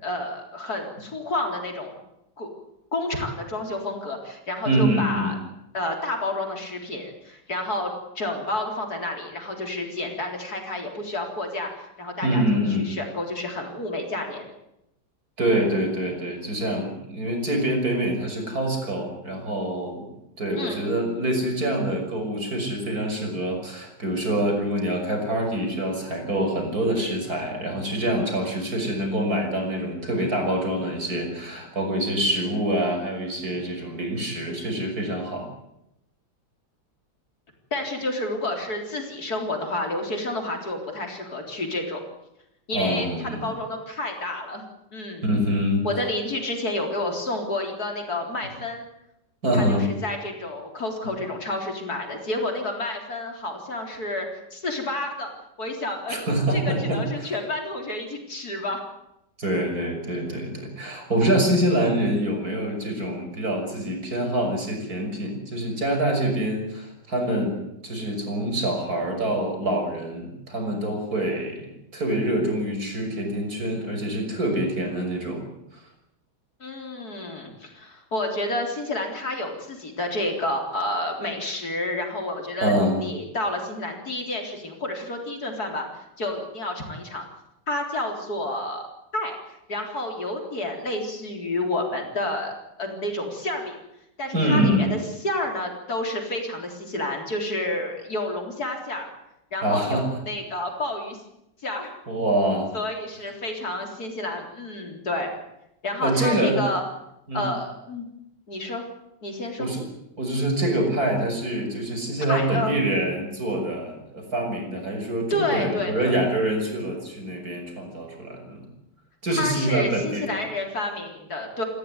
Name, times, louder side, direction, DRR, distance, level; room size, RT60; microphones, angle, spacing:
voice 1, 0.0-2.0 2.4-2.5 2.9-5.3 5.7-7.9 8.2-14.5 20.6-20.9 37.7-42.0 42.7-44.6 44.9-45.3 45.8-48.8 49.5-55.3 55.6-58.8 76.6-87.2 87.7-88.8 89.1-92.5 92.8-93.8 94.2-99.1 99.5-101.2 101.6-101.9 102.7-105.3 105.8-106.8 107.3-108.0 108.5-108.8 109.2-109.7 112.3-112.8 115.3-116.1 119.4-121.6, left 1 dB, 60° left, 3 dB, 4.4 m, -30 dB
voice 2, 4.6-5.4 12.2-12.9 15.4-20.1 20.4-35.5 42.7-43.4 45.2-45.8 49.4-49.9 56.1-57.3 59.4-67.6 67.8-75.4 82.6-83.0 94.3-94.9 99.6-100.1 102.1-102.7 106.0-106.6 107.3-107.5 109.6-109.8 110.2-118.7 119.2-120.4, right 1 dB, 60° right, 3 dB, 6.5 m, -25 dB
28.5 x 13.5 x 9.6 m, 0.84 s
omnidirectional pair, 1.8 m